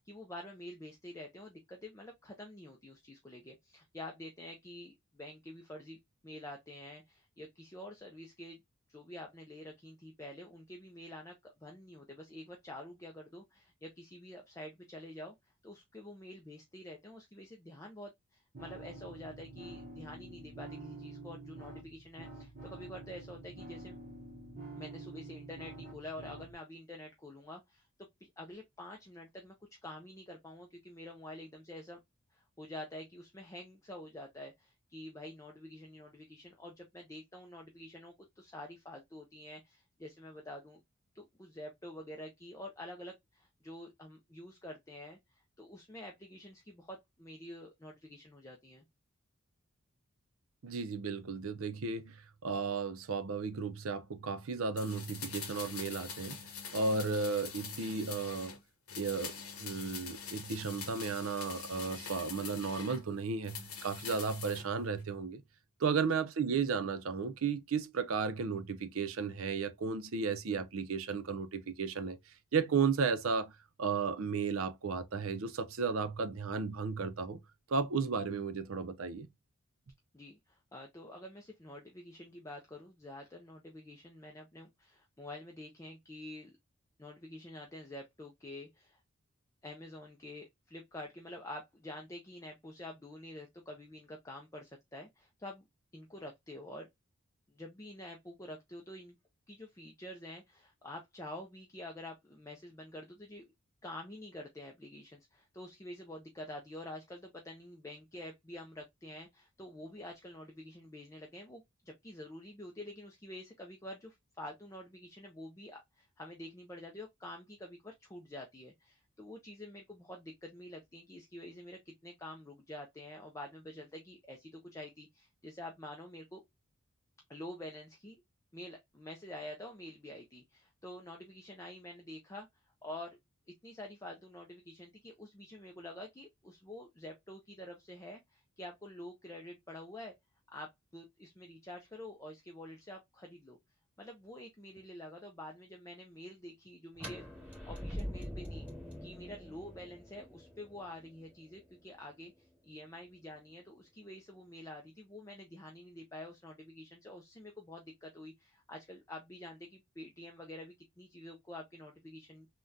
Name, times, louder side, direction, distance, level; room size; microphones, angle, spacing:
voice 1, 0.0-6.0 6.2-8.6 8.9-15.3 15.6-24.0 24.8-27.9 28.4-29.5 29.8-32.0 32.3-40.8 41.1-48.8 66.1-66.2 80.1-86.5 87.0-89.0 89.6-95.6 95.9-96.9 97.5-99.1 99.5-103.4 103.8-126.4 127.3-128.2 128.5-132.5 132.8-133.2 133.6-140.1 140.5-143.6 144.0-147.2 147.6-148.7 149.0-162.5, left 1 dB, 15° left, 0.4 m, -48 dB
sound 1, 18.5-26.5, right 2 dB, 40° right, 0.8 m, -48 dB
voice 2, 50.6-56.4 56.7-58.5 59.0-65.4 65.8-72.2 72.5-73.5 73.8-77.4 77.7-79.3, right 5 dB, 70° right, 0.5 m, -34 dB
sound 2, 54.8-58.6 58.9-63.0 63.4-64.7 65.0-65.1, left 6 dB, 85° left, 0.8 m, -45 dB
Turning on a hi-tech room, 146.9-152.8, equal, 10° right, 2.0 m, -45 dB
3.5 x 2.2 x 2.5 m
head